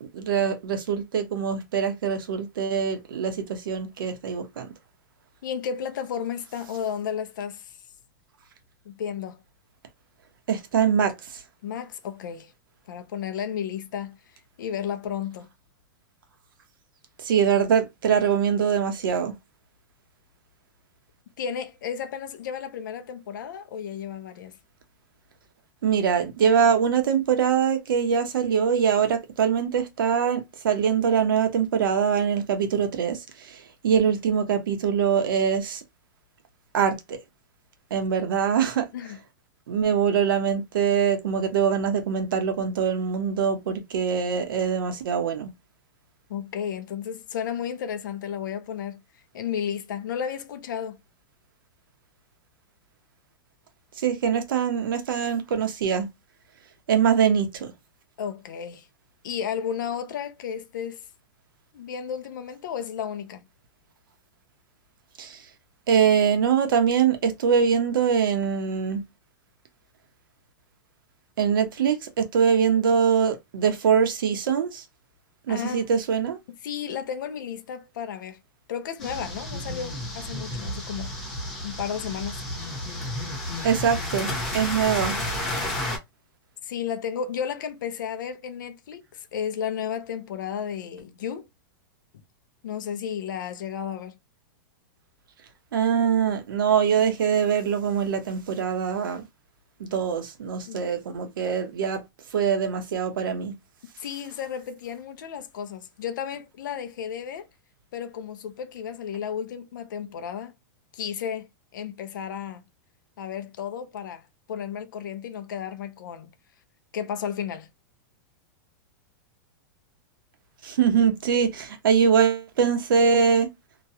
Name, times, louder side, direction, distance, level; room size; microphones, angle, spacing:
voice 1, 0.0-4.7 10.5-11.4 17.2-19.4 25.8-35.8 36.7-37.2 37.9-38.9 39.7-45.5 54.0-56.1 56.9-57.7 65.2-65.4 65.9-69.0 71.4-74.8 75.5-76.4 83.6-85.2 95.7-99.3 99.8-102.0 102.3-103.6 120.6-123.5, right 7 dB, 80° right, 0.9 m, -23 dB
voice 2, 5.4-7.8 8.9-9.4 11.6-12.5 12.9-14.2 14.6-15.5 21.4-24.6 38.9-39.2 46.3-49.0 49.3-51.0 58.2-58.9 59.2-61.0 61.7-63.4 75.5-75.9 76.6-78.4 78.7-81.2 81.6-82.4 86.6-91.4 92.6-94.2 100.6-100.8 104.0-107.5 107.9-110.5 110.9-112.6 113.2-114.2 114.5-116.3 116.9-117.7, left 8 dB, 65° left, 0.6 m, -33 dB
sound 1, 79.0-86.0, left 1 dB, 5° left, 0.9 m, -32 dB
3.0 x 2.3 x 2.7 m
supercardioid pair, 175°, 11 cm